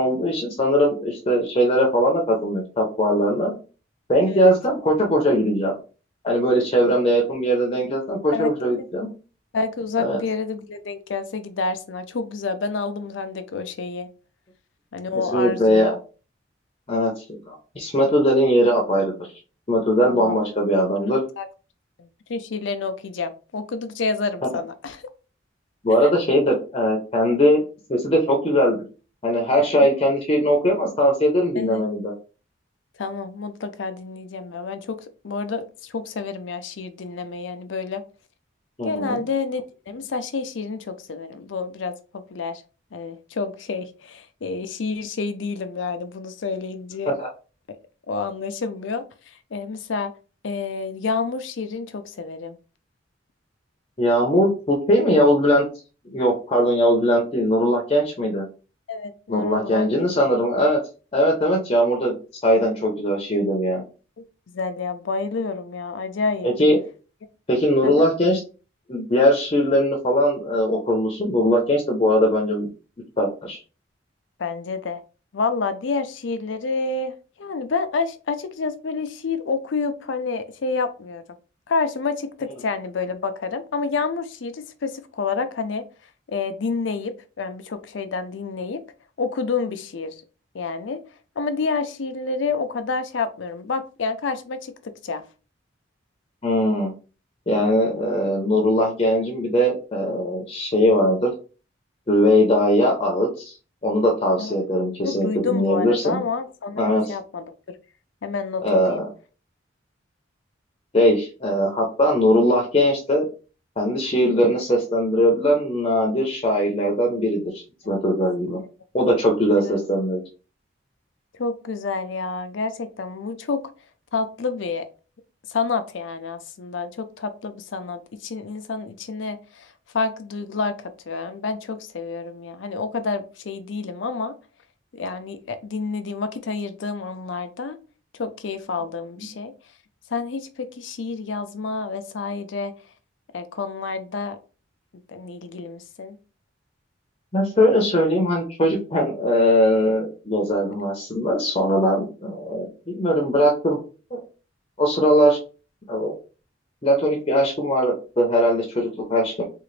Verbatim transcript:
olduğu için sanırım işte şeylere falan da katılmıyor, kitap fuarlarına. Denk Evet. gelsem koşa koşa gideceğim. Hani böyle çevremde yakın bir yerde denk gelsem koşa koşa Belki gideceğim. belki uzak bir Evet. yere de bile denk gelse gidersin. Ha, çok güzel. Ben aldım sendeki o şeyi. Hani o Kesinlikle arzuyu. ya. Evet. İsmet Özel'in yeri apayrıdır. İsmet Özel bambaşka bir Bunu adamdır. takip ettim. Bütün şiirlerini okuyacağım. Okudukça yazarım sana. Bu arada şey de e, kendi sesi de çok güzeldir. Hani her şair kendi şiirini okuyamaz. Tavsiye ederim Evet. dinlemeni de. Tamam, mutlaka dinleyeceğim ya. Ben çok bu arada çok severim ya şiir dinlemeyi. Yani böyle Hı hı. genelde ne dinlerim? Mesela şey şiirini çok severim. Bu biraz popüler. Hani çok şey e, şiir şey değilim yani bunu söyleyince e, o anlaşılmıyor. E, mesela e, Yağmur şiirini çok severim. Yağmur bu şey mi? Yavuz Bülent yok pardon Yavuz Bülent değil. Nurullah Genç miydi? Evet, Nurullah Nurullah Genç'in Genç. sanırım. Evet. Evet evet Yağmur da sahiden çok güzel şiirdir ya. Güzel ya, bayılıyorum ya, acayip. Peki peki Nurullah Genç diğer şiirlerini falan e, okur musun? Nurullah Genç de bu arada bence üstattır. Bence de. Valla diğer şiirleri yani ben aş- açıkçası böyle şiir okuyup hani şey yapmıyorum. Karşıma çıktıkça hani böyle bakarım. Ama Yağmur şiiri spesifik olarak hani e, dinleyip ben birçok şeyden dinleyip okuduğum bir şiir yani. Ama diğer şiirleri o kadar şey yapmıyorum. Bak yani karşıma çıktıkça. Hmm. Yani e, Nurullah Genç'in bir de e, şeyi vardır. Rüveyda'ya Ağıt. Onu da tavsiye Aa, ederim. bunu Kesinlikle duydum bu arada dinleyebilirsin. ama sanırım şey Evet. yapmadım. Dur. Hemen not alayım. E, şey, e, hatta Nurullah Genç de kendi şiirlerini seslendirebilen nadir şairlerden biridir. İsmet Özel gibi. O da çok güzel Evet. seslendiriyor. Çok güzel ya. Gerçekten bu çok tatlı bir sanat yani aslında. Çok tatlı bir sanat. İçin, insanın içine farklı duygular katıyor. Yani ben çok seviyorum ya. Hani o kadar şey değilim ama yani e, dinlediğim, vakit ayırdığım anlarda çok keyif aldığım bir şey. Sen hiç peki şiir yazma vesaire e, konularda hani ilgili misin? Ben şöyle söyleyeyim, hani çocukken e, yazardım aslında. Sonradan e, bilmiyorum bıraktım. O sıralar e, platonik bir aşkım vardı herhalde çocukluk aşkım.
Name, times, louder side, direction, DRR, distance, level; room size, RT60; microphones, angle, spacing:
voice 1, 0.0-3.5 4.1-5.8 6.2-9.1 10.0-10.2 15.3-15.9 16.9-17.1 17.5-19.1 19.7-21.2 25.8-27.6 27.9-28.8 29.2-32.1 38.8-39.2 47.0-47.3 54.0-55.6 56.0-58.4 59.3-60.8 61.1-62.1 62.4-63.8 66.4-66.8 67.5-68.4 68.9-72.7 73.2-73.6 96.4-96.9 97.5-101.3 102.1-103.5 103.8-106.2 106.8-107.1 108.6-109.1 110.9-113.2 113.8-118.6 118.9-120.2 147.3-153.8 154.1-154.2 154.8-155.4 155.9-156.1 156.8-159.4, equal, 30° left, 1 dB, 0.7 m, -20 dB
voice 2, 4.3-4.6 8.3-8.5 9.5-14.1 14.9-16.0 20.0-20.3 21.0-21.5 22.0-25.0 31.5-31.9 33.0-38.0 38.9-42.6 42.9-47.1 48.1-50.1 50.4-52.6 58.9-59.9 64.2-66.5 67.8-68.1 74.4-75.0 75.3-81.2 81.7-85.9 86.3-88.8 89.2-90.2 90.5-91.0 91.4-95.2 104.4-104.6 105.0-107.5 108.2-109.0 119.6-119.8 121.4-123.6 124.1-124.8 125.5-134.4 134.9-137.8 138.1-139.5 140.1-142.7 143.3-144.4 145.1-146.2, left 4 dB, 75° left, 10 dB, 0.5 m, -29 dB
3.8 x 2.5 x 3.2 m, 0.34 s
head